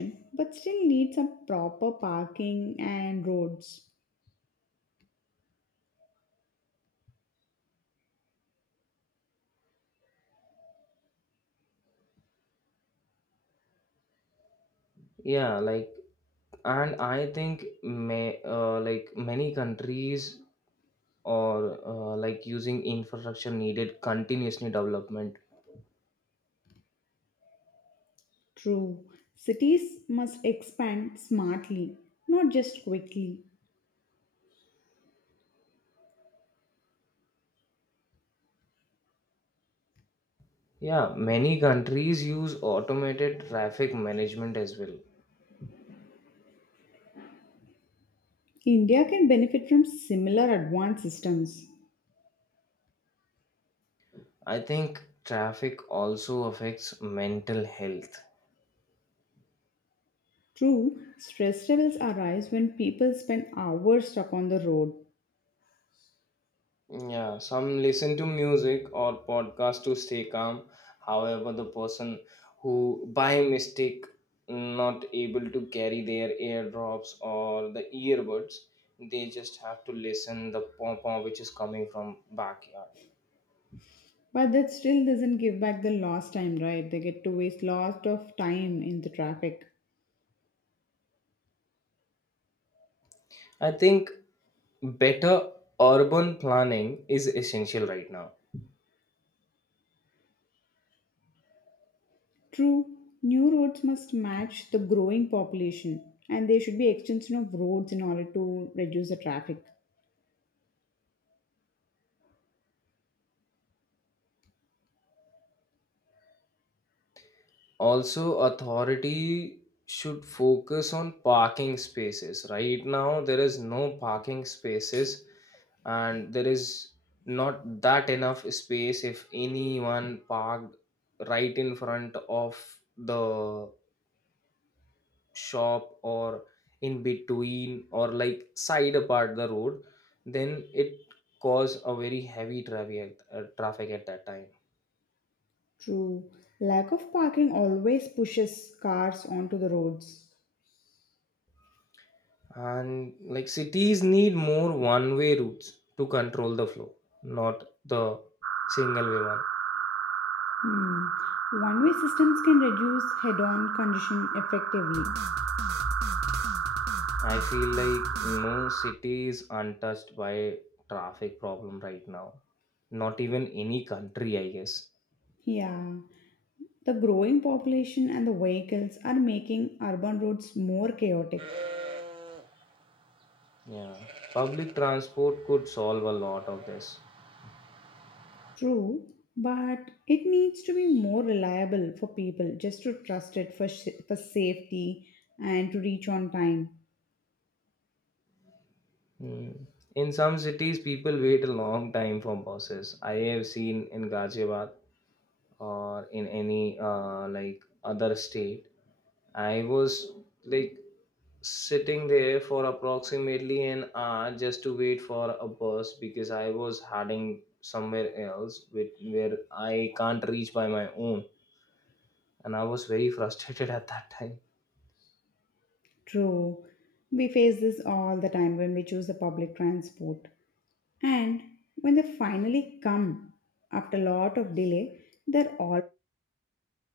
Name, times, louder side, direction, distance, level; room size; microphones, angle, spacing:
voice 1, 0.0-3.8 10.6-10.7 28.6-29.0 29.4-32.0 32.3-33.4 45.7-46.1 47.2-47.4 48.7-51.7 60.6-65.0 83.0-83.1 83.9-84.0 84.3-89.7 102.5-109.6 124.9-125.0 145.8-146.3 146.6-150.2 160.6-165.2 175.5-176.1 176.9-181.5 188.6-195.0 195.4-196.7 226.1-226.7 227.1-230.2 231.0-231.5 231.8-233.3 233.7-235.0 235.3-235.8, left 4 dB, 45° left, 0.4 m, -27 dB
voice 2, 15.2-16.0 16.6-20.4 21.2-25.3 25.7-25.8 40.8-45.0 54.1-58.2 66.9-74.1 74.5-78.6 79.0-82.9 93.3-94.2 94.8-98.7 117.8-119.6 119.9-125.2 125.5-126.9 127.3-130.7 131.2-133.7 135.3-136.4 136.8-139.8 140.3-141.0 141.4-144.5 152.5-155.7 156.0-156.9 157.2-158.2 158.7-159.4 167.2-170.6 170.9-172.3 172.9-174.8 183.7-184.1 184.3-187.0 199.2-199.7 200.0-204.7 205.6-207.5 207.8-208.6 209.3-210.8 211.4-221.2 222.4-224.4, left 1 dB, 15° left, 1.0 m, -29 dB
sound 1, 158.4-168.9, right 8 dB, 75° right, 0.4 m, -31 dB
sound 2, 164.9-169.2, right 1 dB, 50° right, 1.1 m, -36 dB
sound 3, 181.4-182.6 183.7-188.6, right 2 dB, 25° right, 0.8 m, -44 dB
11.0 x 6.4 x 2.9 m
head